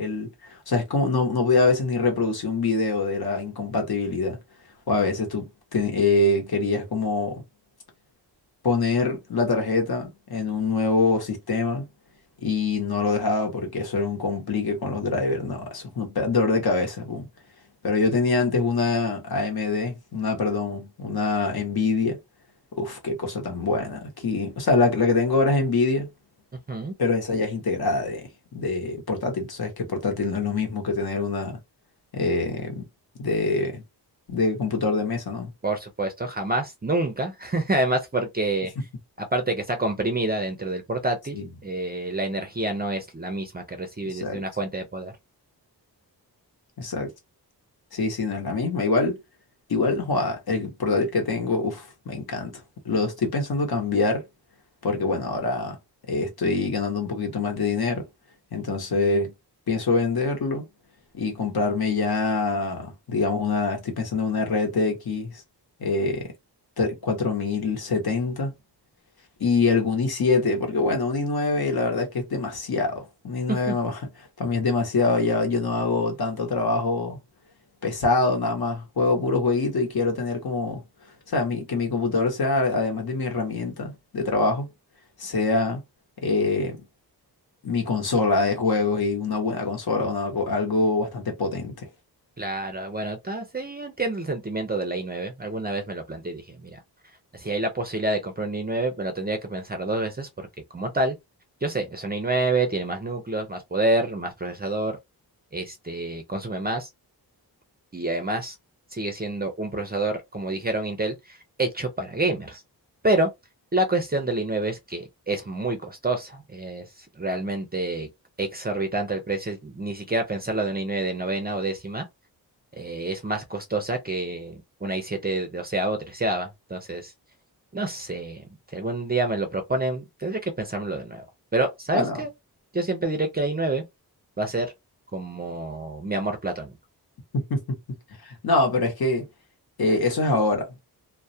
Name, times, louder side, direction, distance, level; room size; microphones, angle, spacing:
voice 1, 0.0-4.4 4.9-7.4 8.6-11.9 12.4-17.3 17.8-22.2 22.7-26.1 27.0-31.6 32.1-32.8 33.2-33.8 34.3-35.5 41.3-41.5 44.1-44.4 46.8-47.1 47.9-49.2 49.7-52.5 52.8-54.2 54.8-55.8 56.1-58.0 58.5-59.3 59.7-60.7 61.1-65.4 65.8-66.3 66.8-68.5 69.4-74.0 74.4-77.2 77.8-80.8 81.3-84.7 85.2-85.8 86.2-86.8 87.6-91.9 131.9-132.2 137.3-137.8 138.2-139.3 139.8-140.8, left 3 dB, 65° left, 0.9 m, -24 dB
voice 2, 35.6-38.7 39.2-45.1 73.5-73.7 92.4-96.8 97.3-100.3 100.7-101.2 101.6-105.0 105.5-106.9 107.9-108.5 108.9-112.6 113.0-113.3 113.7-116.9 117.2-118.1 118.4-122.0 122.7-127.1 127.7-128.4 128.7-131.2 131.5-132.3 132.7-133.8 134.4-134.7 135.1-136.7, right 2 dB, 25° right, 0.4 m, -28 dB
2.2 x 2.1 x 2.6 m
wide cardioid pair, 130°, 40 cm